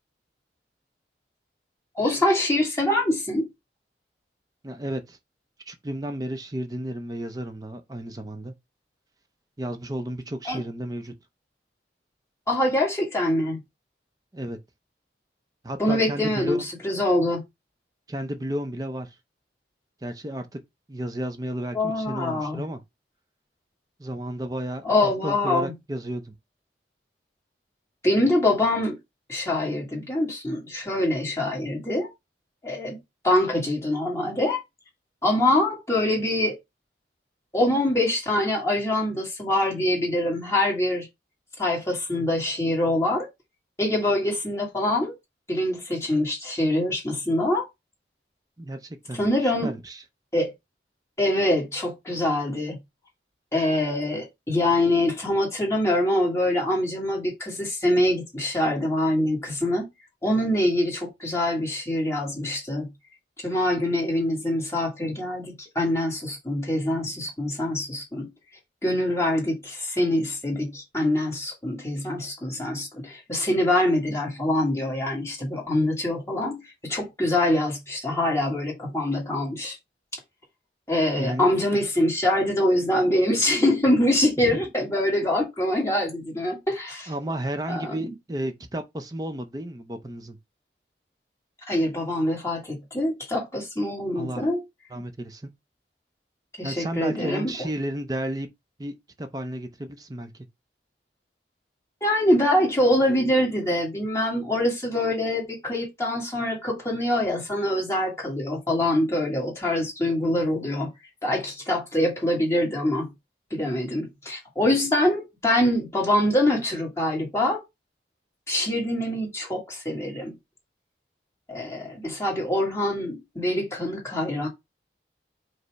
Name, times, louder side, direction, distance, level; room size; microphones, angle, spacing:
voice 1, 2.0-3.5 10.4-10.6 12.5-13.6 15.8-17.4 21.7-22.6 24.8-25.7 28.0-29.0 29.3-32.1 32.6-33.0 33.2-34.6 35.2-36.5 37.5-41.1 41.6-43.3 43.8-45.1 45.5-47.7 49.1-49.7 50.3-50.5 51.2-52.8 53.5-59.8 60.2-62.9 63.4-68.3 68.8-79.8 80.9-87.1 87.7-88.0 91.7-94.6 96.6-97.5 102.0-110.9 111.2-113.1 113.5-117.6 118.5-120.3 121.5-124.5, left 1 dB, 15° left, 1.4 m, -24 dB
voice 2, 4.6-5.2 5.7-8.5 9.6-11.1 14.3-14.6 15.6-16.7 18.1-19.1 20.0-20.6 20.9-22.8 24.0-26.3 48.6-49.3 49.6-50.0 81.2-81.5 84.4-84.6 87.1-90.4 94.1-94.5 94.9-95.4 96.6-98.5 98.8-100.5, right 1 dB, 20° right, 0.5 m, -32 dB
5.2 x 2.0 x 4.5 m
head